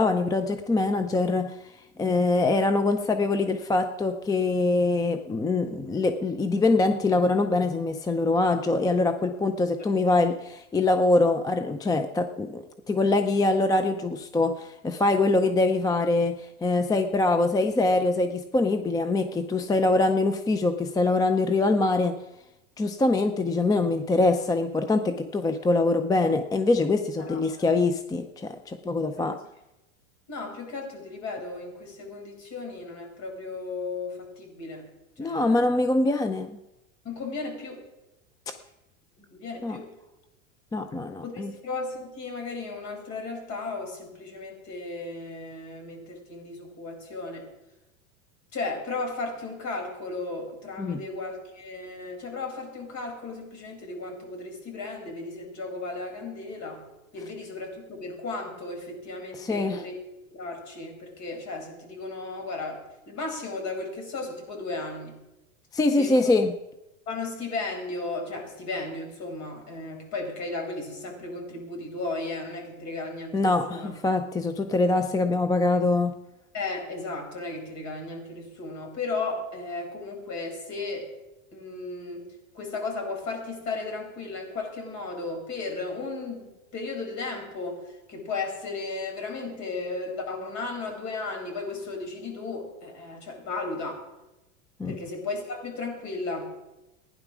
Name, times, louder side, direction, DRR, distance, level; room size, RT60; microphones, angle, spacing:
voice 1, 0.0-22.2 22.8-29.4 35.2-36.6 38.5-38.6 39.6-39.8 40.7-41.5 50.8-51.0 59.3-59.8 65.7-66.5 73.3-76.1 94.8-95.0, left 2 dB, 10° left, 8 dB, 0.5 m, -24 dB
voice 2, 27.2-27.7 29.2-29.3 30.3-34.8 35.2-35.8 37.0-37.8 39.2-39.9 41.2-47.5 48.5-56.8 57.1-60.0 60.3-65.1 66.0-66.4 67.1-73.9 76.5-81.1 81.5-82.3 82.5-94.0 94.8-96.5, left 3 dB, 40° left, 3 dB, 5.1 m, -35 dB
15.5 x 10.0 x 6.1 m, 0.97 s
supercardioid pair, 120°, 41 cm